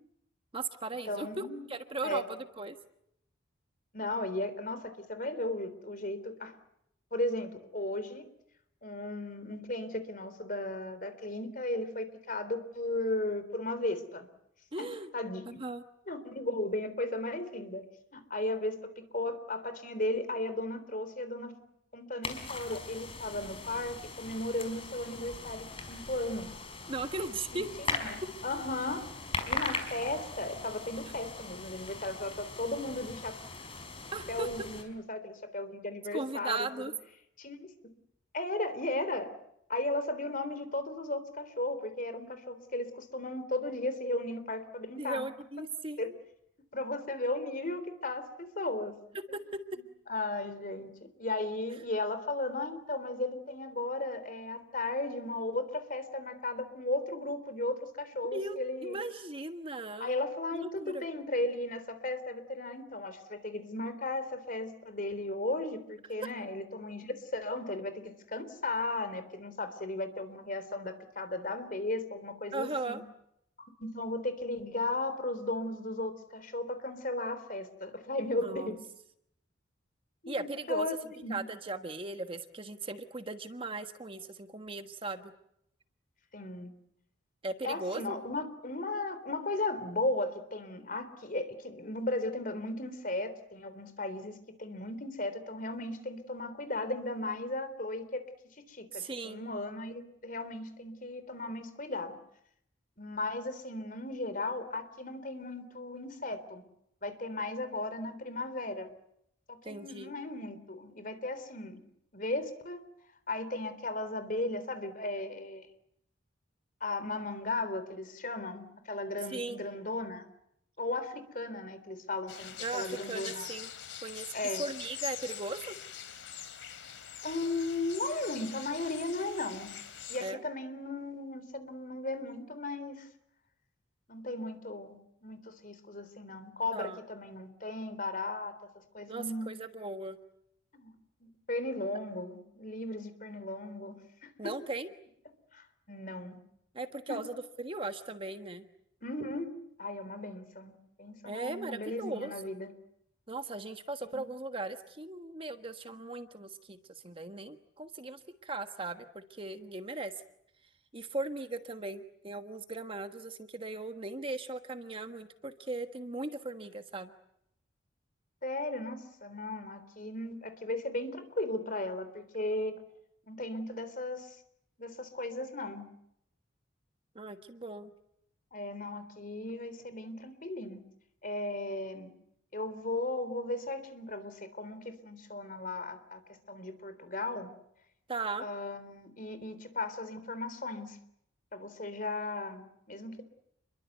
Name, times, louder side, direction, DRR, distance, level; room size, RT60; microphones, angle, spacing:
voice 1, 0.5-2.8 14.7-15.1 15.6-15.8 26.9-27.7 34.1-34.5 36.1-36.9 45.0-46.2 49.3-49.6 58.2-60.1 60.5-61.0 72.5-73.0 78.4-78.7 80.3-80.9 81.3-85.3 87.4-88.0 98.9-99.4 109.6-110.1 119.3-119.6 122.6-123.7 124.0-124.3 124.6-125.8 130.2-130.4 136.7-137.0 139.1-140.2 144.4-144.9 146.7-148.6 151.2-152.3 153.3-156.8 157.0-160.1 160.9-167.1 177.1-177.9 188.1-188.4, right 2 dB, 30° right, 8 dB, 1.4 m, -38 dB
voice 2, 1.1-1.6 2.0-2.3 3.9-6.6 7.1-8.3 8.8-14.3 14.8-14.9 15.1-15.5 16.1-17.9 18.1-21.5 21.9-26.5 27.5-27.6 28.0-29.1 29.5-33.4 34.3-36.9 37.4-37.9 38.3-39.3 39.7-45.2 46.0-46.1 46.7-48.9 50.1-50.9 51.2-59.0 60.0-73.0 73.6-78.8 80.2-81.0 81.2-81.4 86.3-86.7 87.6-98.2 98.7-102.2 103.0-106.6 107.0-108.9 109.5-111.8 112.1-112.8 113.3-115.7 116.8-120.3 120.8-123.5 124.3-124.6 127.2-129.7 130.1-133.1 134.1-138.6 138.9-139.5 140.7-140.9 141.2-144.3 145.5-146.4 147.1-147.2 149.0-152.7 154.1-154.2 168.4-172.8 173.3-174.4 174.8-175.9 178.5-180.8 181.2-182.1 182.5-186.2 186.5-187.5 188.4-191.0 191.5-193.2, left 2 dB, 45° left, 11 dB, 3.6 m, -36 dB
sound 1, 22.2-34.8, left 4 dB, 30° left, 4.6 m, -40 dB
sound 2, 122.3-130.3, left 10 dB, 75° left, 2.7 m, -43 dB
29.5 x 22.5 x 8.2 m, 0.76 s
head